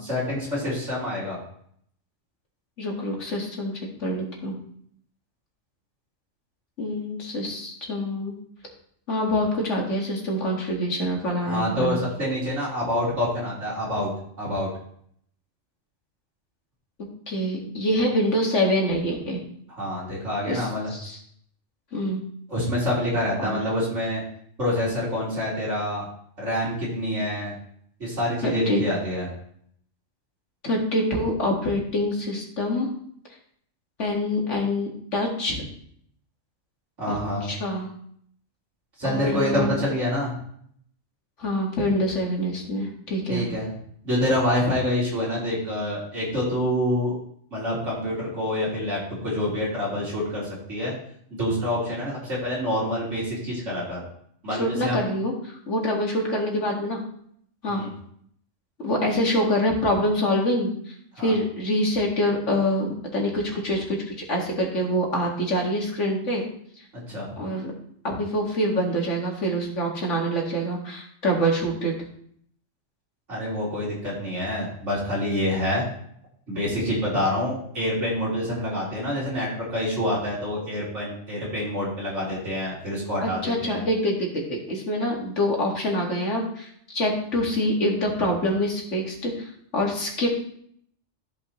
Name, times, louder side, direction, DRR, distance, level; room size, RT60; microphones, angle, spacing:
voice 1, 0.1-1.4 11.4-14.1 14.4-14.7 19.8-20.9 22.5-24.2 24.6-26.0 26.4-27.5 28.0-29.3 37.0-37.5 39.0-40.3 43.3-43.7 44.0-47.1 47.5-50.9 51.3-54.0 54.4-55.1 57.7-57.9 61.2-61.3 67.1-67.3 73.3-75.8 76.5-83.8, left 1 dB, 70° right, -7 dB, 4.1 m, -27 dB
voice 2, 2.8-4.6 6.8-8.4 9.1-12.0 17.3-19.4 20.4-21.2 21.9-22.2 23.4-23.6 28.4-28.8 30.6-32.9 34.0-35.7 37.1-37.9 39.0-39.8 41.4-43.5 54.5-57.0 57.6-57.9 58.8-66.5 67.4-67.7 68.0-71.9 83.2-90.3, equal, 70° left, -1 dB, 2.2 m, -26 dB
14.0 x 5.2 x 3.1 m, 0.66 s
omnidirectional pair, 1.3 m